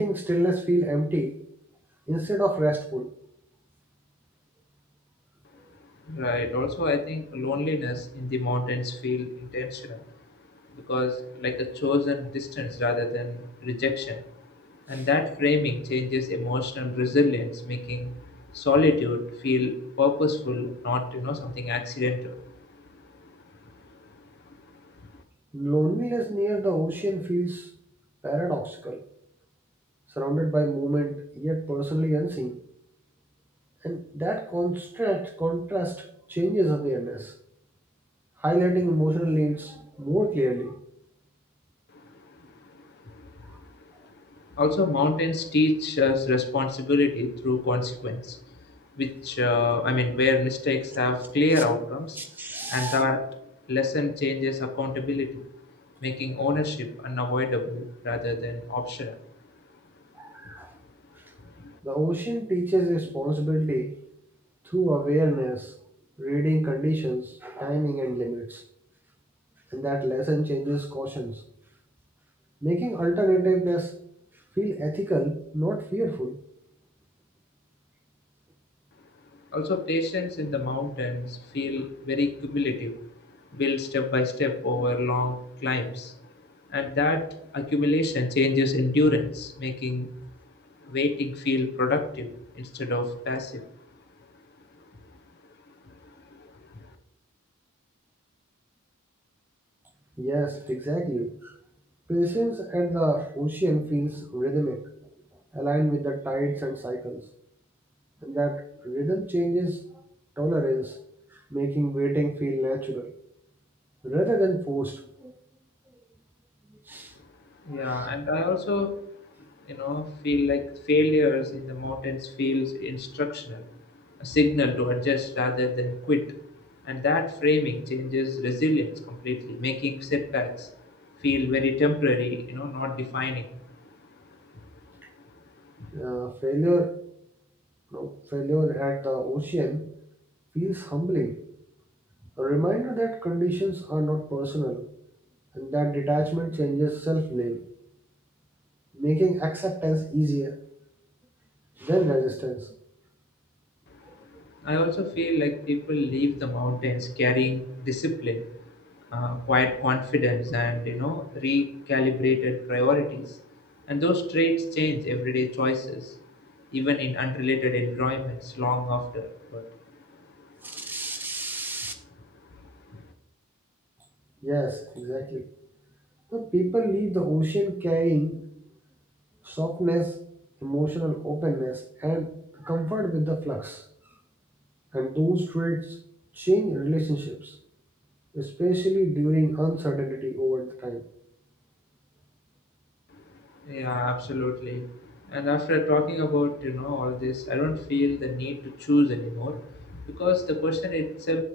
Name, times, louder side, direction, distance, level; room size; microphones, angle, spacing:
voice 1, 0.0-1.4 2.1-3.1 14.9-15.1 25.5-27.7 28.2-29.0 30.2-32.6 33.8-37.3 38.4-40.8 51.6-51.7 52.2-53.0 60.2-60.7 61.8-63.9 64.6-65.7 66.2-68.6 69.7-71.4 72.6-73.9 74.6-76.4 100.2-101.5 102.1-104.8 105.5-107.3 108.2-110.0 110.4-111.0 111.3-113.1 114.0-115.3 116.9-117.1 117.7-118.1 135.0-135.1 135.9-137.0 137.9-139.9 140.5-141.4 142.4-144.9 145.5-147.6 148.9-150.6 151.8-152.7 154.1-154.2 170.6-171.9 174.4-175.5 176.3-178.4 179.4-180.2 180.6-183.9 184.9-186.0 186.3-187.6 188.3-191.1, right 1 dB, 10° right, 0.4 m, -26 dB
voice 2, 6.1-10.0 10.7-14.2 14.9-18.1 18.5-22.4 42.4-42.5 44.6-48.4 49.0-52.2 52.7-53.2 53.7-55.4 56.0-59.2 61.6-61.7 79.5-83.0 83.5-86.1 86.7-87.3 87.5-90.1 90.8-93.6 96.4-96.5 117.6-118.9 119.7-123.7 124.2-126.3 126.8-130.7 131.2-133.5 135.8-135.9 154.6-158.5 159.1-163.4 163.9-166.2 166.7-169.6 172.9-173.0 193.6-194.9 195.2-201.4, left 2 dB, 50° left, 0.9 m, -26 dB
11.0 x 7.9 x 3.1 m
head